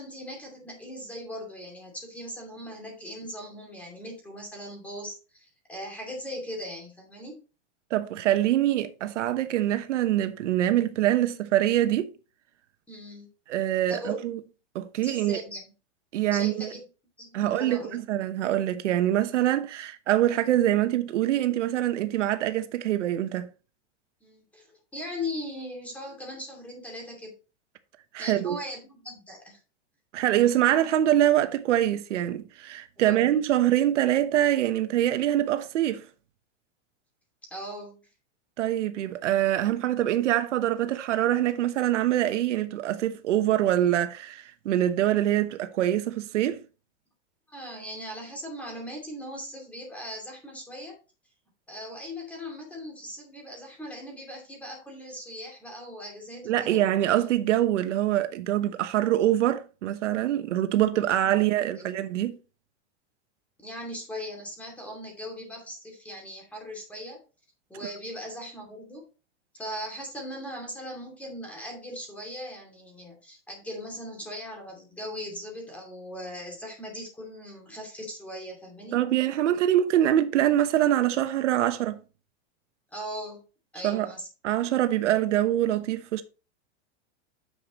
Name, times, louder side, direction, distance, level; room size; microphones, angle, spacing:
voice 1, 0.0-7.4 12.9-13.3 13.9-14.2 15.0-15.7 16.3-16.8 17.2-18.0 24.2-24.7 24.9-27.3 28.2-29.6 33.0-33.3 37.5-38.0 47.5-51.0 51.7-56.8 61.1-61.5 61.8-61.9 63.6-67.2 67.7-69.1 69.5-79.0 82.9-83.4 83.7-84.3, equal, 5° left, 2.5 m, -39 dB
voice 2, 7.9-12.1 13.5-14.4 14.7-15.4 16.1-16.7 17.3-23.5 28.1-28.6 30.1-36.0 38.6-46.6 56.5-62.4 78.9-82.0 83.8-84.1 84.4-86.2, right 12 dB, 80° right, 1.1 m, -24 dB
9.7 x 6.7 x 3.0 m
supercardioid pair, 170°, 35 cm